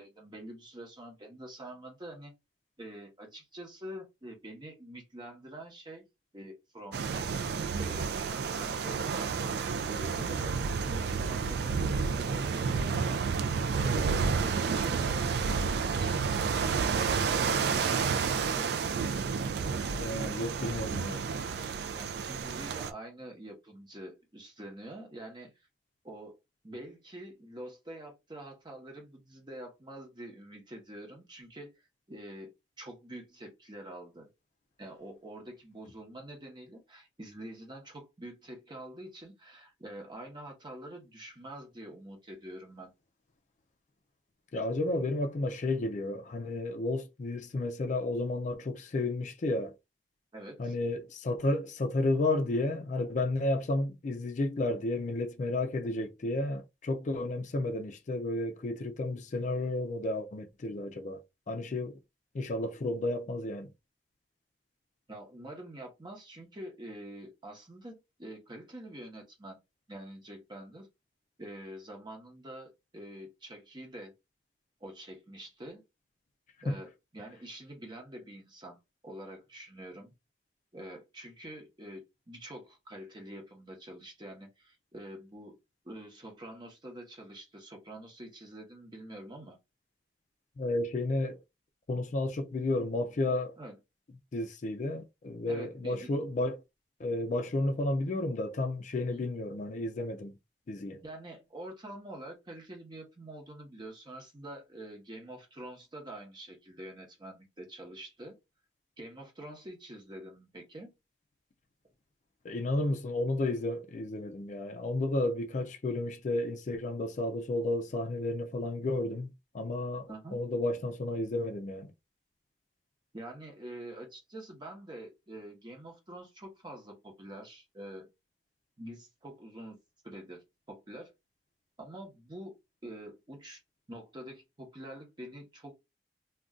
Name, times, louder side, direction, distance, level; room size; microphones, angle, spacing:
voice 1, 0.0-2.3 2.8-6.0 6.3-7.3 7.8-10.6 10.9-16.3 21.9-25.7 26.0-26.4 26.6-31.7 32.1-32.5 32.8-34.3 34.8-42.9 50.3-50.8 65.1-69.6 69.9-70.9 71.4-74.1 74.8-75.8 76.6-78.8 79.0-80.1 80.7-85.6 85.8-89.6 93.6-93.7 95.5-96.1 99.1-99.3 101.0-108.4 109.0-110.9 120.1-120.4 123.1-128.1 128.8-129.8 130.0-131.1 131.8-132.5 132.8-133.6 133.9-135.7, right 1 dB, 25° right, 1.0 m, -46 dB
sound 1, 6.9-22.9, right 5 dB, 65° right, 0.3 m, -30 dB
voice 2, 19.9-21.3 44.5-49.7 50.6-62.0 62.3-63.7 90.6-91.4 91.9-93.5 94.3-96.6 97.0-100.4 100.7-101.0 112.4-121.9, left 2 dB, 45° left, 0.4 m, -32 dB
2.5 x 2.2 x 3.6 m
head